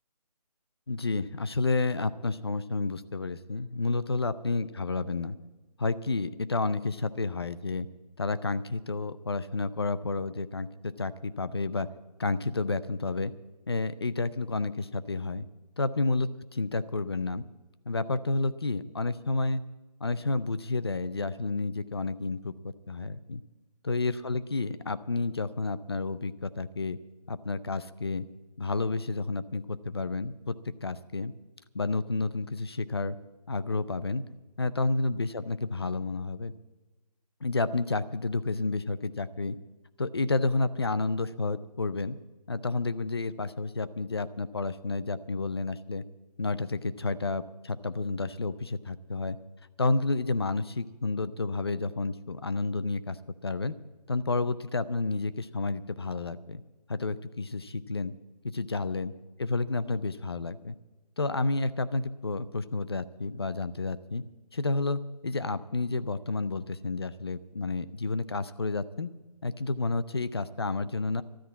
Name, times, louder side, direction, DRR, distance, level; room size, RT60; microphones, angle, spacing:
voice 1, 0.9-5.4 5.8-7.9 8.2-11.9 12.2-13.3 13.7-15.5 15.8-17.4 17.9-19.6 20.0-23.4 23.8-27.0 27.3-28.3 28.6-30.6 30.8-31.3 31.7-33.2 33.5-34.2 34.6-36.5 37.4-39.6 40.0-42.2 42.5-46.0 46.4-49.4 49.8-53.2 53.4-53.7 54.1-56.6 56.9-58.1 58.4-59.1 59.4-60.8 61.2-64.2 64.5-69.1 69.4-71.2, left 3 dB, 35° left, 14 dB, 0.5 m, -30 dB
13.0 x 9.7 x 8.3 m, 1.2 s
hypercardioid pair, 175°, 21 cm